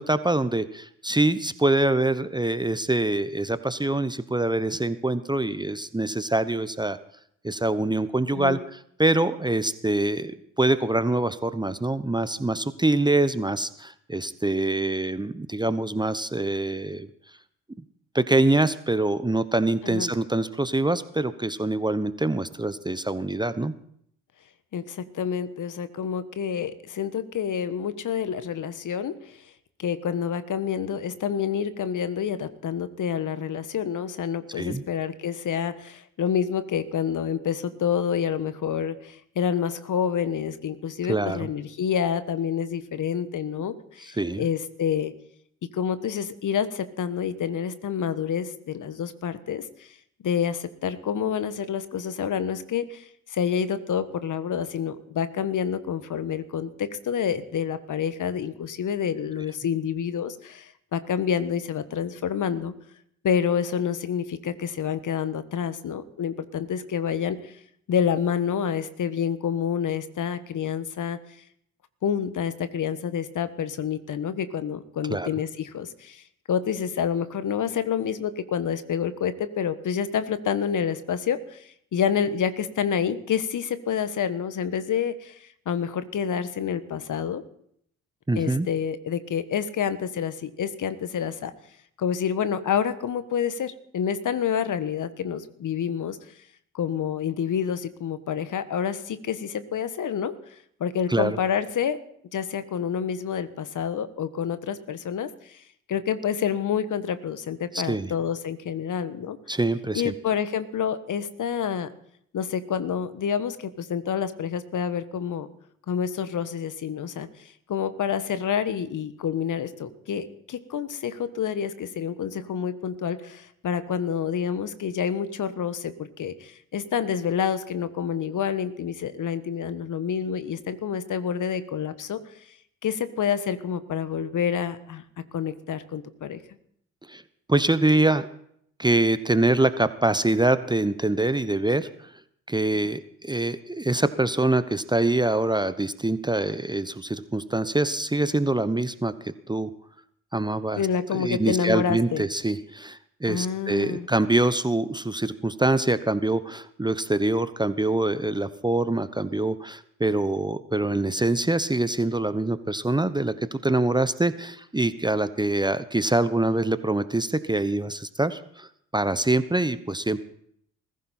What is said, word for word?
etapa donde sí puede haber, eh, ese esa pasión y sí puede haber ese encuentro y es necesario esa esa unión conyugal, Mm. pero, este, puede cobrar nuevas formas, ¿no? Más más sutiles, más, este, digamos, más, eh, pequeñas, pero no tan Ujú. intensas, no tan explosivas, pero que son igualmente muestras de esa unidad, ¿no? Exactamente, o sea, como que siento que mucho de la relación, que cuando va cambiando, es también ir cambiando y adaptándote a la relación, ¿no? O sea, no puedes Sí. esperar que sea lo mismo que cuando empezó todo y a lo mejor eran más jóvenes, que inclusive, pues, la Claro. energía también es diferente, ¿no? Sí. Este, y como tú dices, ir aceptando y tener esta madurez de las dos partes, de aceptar cómo van a ser las cosas ahora. No es que se haya ido todo por la borda, sino va cambiando conforme el contexto de de la pareja, de inclusive de los individuos, va cambiando y se va transformando, pero eso no significa que se van quedando atrás, ¿no? Lo importante es que vayan de la mano a este bien común, a esta crianza junta, a esta crianza de esta personita, ¿no? Que cuando cuando Claro. tienes hijos. Como tú dices, a lo mejor no va a ser lo mismo que cuando despegó el cohete, pero, pues, ya están flotando en el espacio y ya en el ya que están ahí, ¿qué sí se puede hacer, no? O sea, en vez de, a lo mejor, quedarse en el pasado, Ujú. este, de que: "Es que antes era así, es que antes era asá", como decir: "Bueno, ¿ahora cómo puede ser?". En esta nueva realidad que nos vivimos como individuos y como pareja, ahora sí que sí se puede hacer, ¿no? Porque el Claro. compararse, ya sea con uno mismo del pasado o con otras personas, creo que puede ser muy contraproducente para Sí. todos en general, ¿no? Siempre, Y, siempre. por ejemplo, esta, no sé, cuando digamos que, pues, en todas las parejas puede haber como como estos roces y así, ¿no? O sea, como para cerrar y y culminar esto, ¿qué qué consejo tú darías que sería un consejo muy puntual para cuando digamos que ya hay mucho roce? Porque están desvelados, que no comen igual, la intimice la intimidad no es lo mismo y están como a este borde de colapso, ¿qué se puede hacer como para volver a a a conectar con tu pareja? Pues, yo diría que tener la capacidad de entender y de ver que, eh, esa persona que está ahí ahora distinta, eh, en sus circunstancias, sigue siendo la misma que tú amabas De la como que te inicialmente, enamoraste. sí. Este, Ah. cambió su su circunstancia, cambió lo exterior, cambió, eh, la forma, cambió, pero pero en esencia sigue siendo la misma persona de la que tú te enamoraste y que a la que, ah, quizá alguna vez le prometiste que ahí ibas a estar para siempre y, pues, siempre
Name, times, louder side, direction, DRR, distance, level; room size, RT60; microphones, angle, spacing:
voice 1, 0.0-7.0 7.4-8.6 9.0-17.1 18.1-23.7 34.6-34.8 41.1-41.5 44.2-44.4 75.1-75.3 88.3-88.7 101.1-101.4 107.7-108.2 109.5-110.1 137.1-137.2 137.5-138.3 138.8-142.1 142.5-149.7 150.3-150.8 151.1-168.7 168.9-170.2, right 2 dB, 10° right, 13 dB, 1.0 m, -24 dB
voice 2, 24.7-29.4 29.8-45.1 45.7-49.9 50.2-62.7 63.2-67.6 67.9-71.2 72.0-87.4 88.3-91.5 92.0-96.2 96.7-100.3 100.8-102.0 102.3-105.6 105.9-109.4 109.9-111.9 112.3-115.5 115.9-132.2 132.5-132.6 132.8-135.0 135.3-136.4 150.8-152.2 153.3-154.1, left 8 dB, 50° left, 13 dB, 1.4 m, -28 dB
20.5 x 15.0 x 4.4 m, 0.68 s
hypercardioid pair, 45°, 39 cm